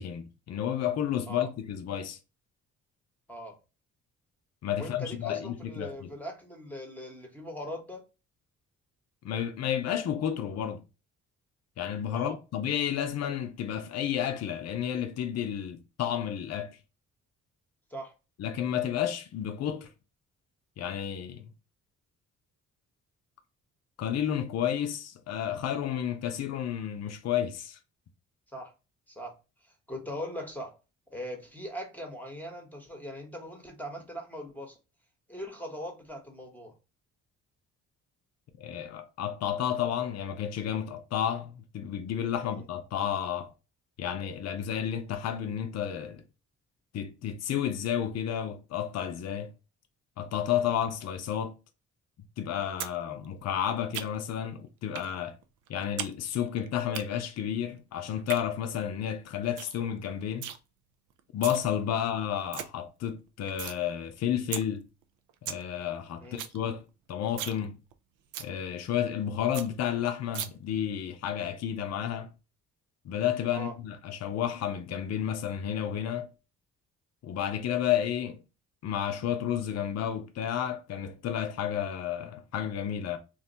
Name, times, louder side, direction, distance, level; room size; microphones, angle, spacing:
voice 1, 0.0-2.2 4.6-6.1 9.2-10.8 11.8-16.8 18.4-19.9 20.8-21.5 24.0-27.8 38.6-43.5 44.0-46.2 46.9-49.5 50.2-51.6 52.4-55.3 55.7-60.5 61.3-64.8 65.4-66.8 67.1-67.8 68.4-72.3 73.0-76.3 77.2-78.4 78.8-83.2, left 9 dB, 60° left, 0.6 m, -31 dB
voice 2, 4.7-8.0 12.1-12.4 17.9-18.1 28.5-28.7 29.1-30.7 31.1-34.8 35.3-36.7 42.4-42.6 50.6-50.7 66.2-66.4 73.5-73.7, equal, 5° left, 1.0 m, -40 dB
sound 1, 52.8-53.0 53.2-54.4 54.9-55.1 55.4-56.1 56.4-57.0 58.1-58.4 58.9-59.0 59.3-59.4 59.6-59.8 60.0-60.6 61.2-61.6 62.0-62.1 62.3-62.6 63.0-63.8 64.1-64.2 64.5-64.6 65.0-65.1 65.3-65.6 65.9-66.0 66.2-66.6 66.9-67.0 67.3-67.6 67.9-68.0 68.3-68.5 68.9-69.0 69.2-69.3 69.5-69.7 70.3-70.5, right 10 dB, 85° right, 0.5 m, -36 dB
2.6 x 2.2 x 3.8 m
cardioid pair, 90°, 30 cm